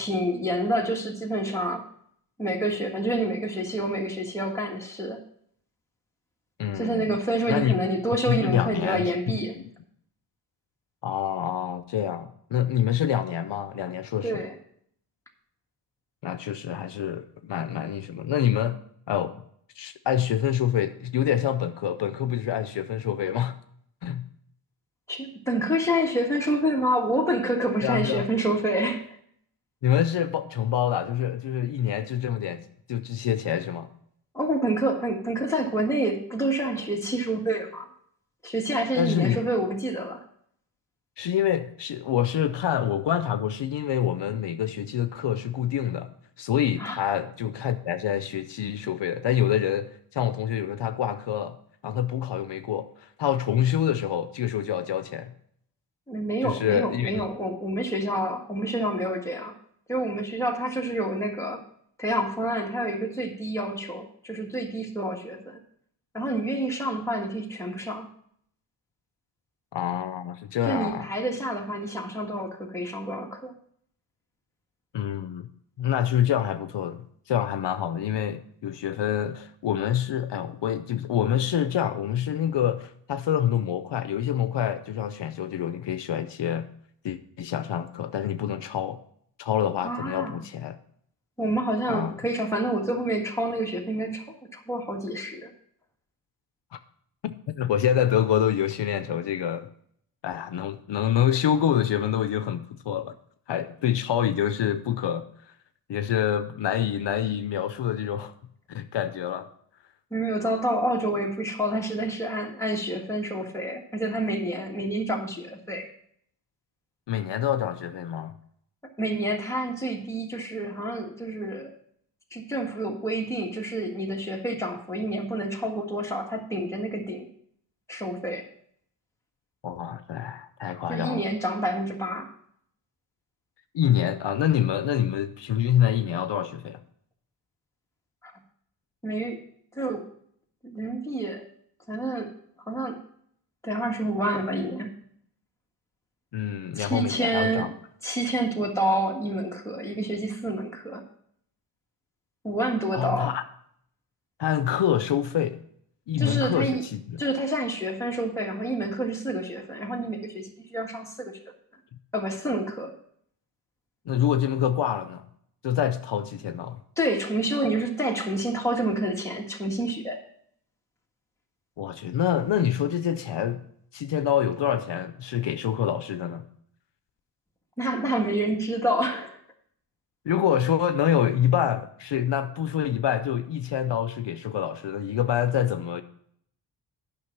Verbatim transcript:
挺严的，就是基本上每个学分就是你每个学期有每个学期要干的事，就是那个分数，你可能你多修一门课你就要延毕。哦哦，这样，那你们是两年吗？两年硕士？对。那确实还是蛮蛮那什么。那你们哎呦，按学分收费，有点像本科，本科不就是按学分收费吗？本科是按学分收费吗？我本科可不是按学分收费。你们是包承包的，就是就是一年就这么点，就这些钱是吗？哦，我本科本本科在国内不都是按学期收费吗？学期还是一年收费，我不记得了。是因为是我是看我观察过，是因为我们每个学期的课是固定的，所以他就看起来是按学期收费的。但有的人像我同学，有时候他挂科了，然后他补考又没过，他要重修的时候，这个时候就要交钱。没有没有没有，我我们学校我们学校没有这样，就是我们学校它就是有那个培养方案，它有一个最低要求，就是最低是多少学分，然后你愿意上的话，你可以全部上。啊，是这样。就你排得下的话，你想上多少课可以上多少课。嗯，那就是这样还不错，这样还蛮好的，因为有学分。我们是，哎，我也记不，我们是这样，我们是那个，它分了很多模块，有一些模块就像选修这种，你可以选一些自己想上的课，但是你不能超，超了的话可能要补钱。啊、我们好像可以超，反正我最后面超那个学分应该超超了好几十。我现在德国都已经训练成这个，哎呀，能能能修够的学分都已经很不错了，还对超已经是不可，也是难以难以描述的这种感觉了。没有到到澳洲我也不超，它实在是按按学分收费，而且它每年每年涨学费。每年都要涨学费吗？每年它按最低，就是好像就是。是政府有规定，就是你的学费涨幅一年不能超过多少，它顶着那个顶收费。哇塞，太夸张了！就一年涨百分之八。一年啊？那你们那你们平均现在一年要多少学费啊？没，就人民币，反正好像得二十五万吧一年。嗯，七千七千多刀一门课，一个学期四门课。五万多刀，哦、按课收费，一门课是几？就是它是按学分收费，然后一门课是四个学分，然后你每个学期必须要上四个学分，呃不四门课。那如果这门课挂了呢，就再掏七千刀？对，重修你就是再重新掏这门课的钱，重新学。我去，那那你说这些钱七千刀有多少钱是给授课老师的呢？那那没人知道。如果说能有一半是，那不说一半，就一千刀是给授课老师的，一个班再怎么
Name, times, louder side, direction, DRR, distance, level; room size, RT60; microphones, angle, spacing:
voice 1, 0.0-1.9 2.4-5.2 6.8-9.6 14.2-14.6 25.1-29.2 34.3-37.9 38.4-40.2 46.8-47.0 56.1-59.5 59.9-61.6 62.0-65.6 66.1-68.1 70.7-73.5 89.8-90.4 91.4-95.5 110.1-115.9 119.0-121.7 122.3-127.3 127.9-128.4 130.9-132.3 139.0-139.4 139.8-140.1 140.6-141.4 141.9-142.3 142.7-143.0 143.6-144.9 146.8-147.7 148.0-151.0 152.4-153.3 156.2-156.8 157.2-161.4 162.1-162.9 167.0-170.2 177.8-179.4, right 1 dB, 5° left, 0 dB, 1.7 m, -28 dB
voice 2, 6.6-7.1 7.5-7.7 8.3-9.7 11.0-14.4 16.2-18.8 19.1-19.4 19.8-23.6 24.0-24.3 27.8-28.3 29.8-33.9 39.0-39.4 41.2-46.1 46.4-51.6 51.8-55.3 56.4-57.3 69.7-71.1 74.9-75.5 75.8-86.7 87.0-89.0 89.4-90.8 91.9-92.2 96.7-96.8 97.2-99.7 100.2-103.2 103.5-105.3 105.9-108.3 108.7-109.5 117.1-118.3 129.6-131.3 133.7-136.8 146.3-147.7 152.9-153.4 154.4-155.6 156.1-157.2 164.1-165.2 165.6-166.8 171.8-173.6 173.9-176.4 180.3-186.0, left 10 dB, 75° left, 11 dB, 0.7 m, -26 dB
9.7 x 6.0 x 5.9 m, 0.65 s
wide cardioid pair, 105°, 42 cm